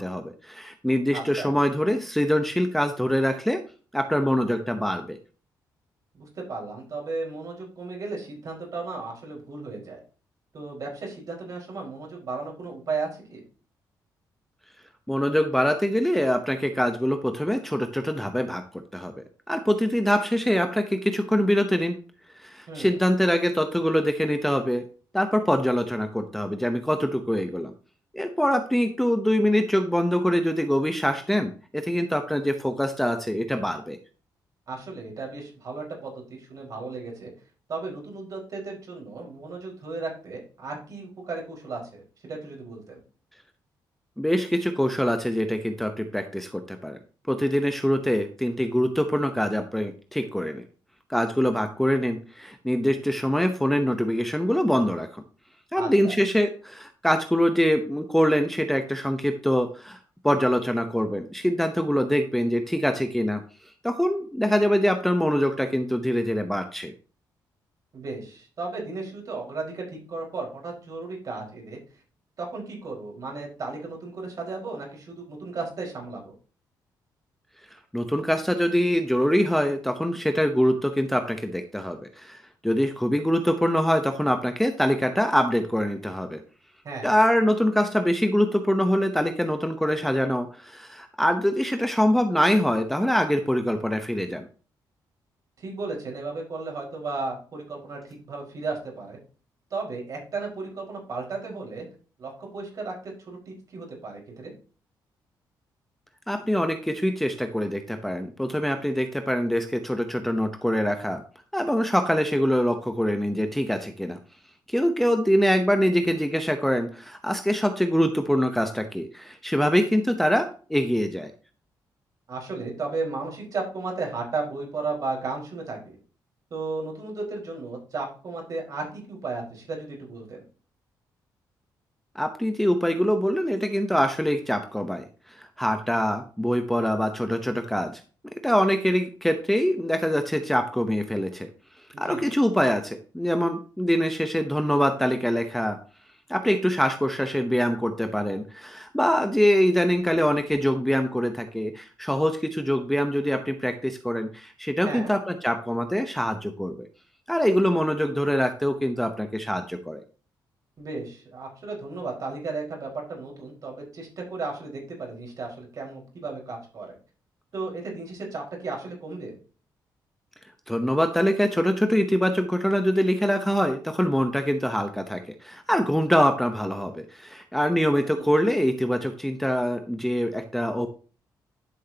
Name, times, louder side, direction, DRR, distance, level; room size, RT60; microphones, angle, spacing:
voice 1, 0.0-3.6 3.9-5.2 15.1-19.1 19.5-22.0 22.4-24.8 25.1-27.7 28.1-34.0 44.2-47.0 47.3-50.6 51.1-55.2 55.7-60.0 60.2-63.4 63.8-66.9 77.9-86.4 87.0-94.5 106.3-111.2 111.5-114.2 114.7-121.3 132.1-138.0 138.4-141.5 142.0-145.8 146.3-156.9 157.3-160.0 170.7-180.9, equal, 5° left, 6 dB, 0.8 m, -24 dB
voice 2, 1.1-1.5 6.2-10.0 10.5-13.4 22.7-23.0 34.7-37.3 37.7-41.8 42.2-43.0 55.8-56.1 67.9-71.8 72.4-76.3 86.8-87.1 95.6-99.2 99.7-101.8 102.2-104.5 116.0-116.1 122.3-126.0 126.5-130.4 141.9-142.3 154.8-155.1 160.8-167.0 167.5-169.3 178.1-178.3, right 3 dB, 50° right, 0 dB, 4.8 m, -34 dB
11.5 x 6.4 x 2.8 m, 0.38 s
cardioid pair, 125°, 8 cm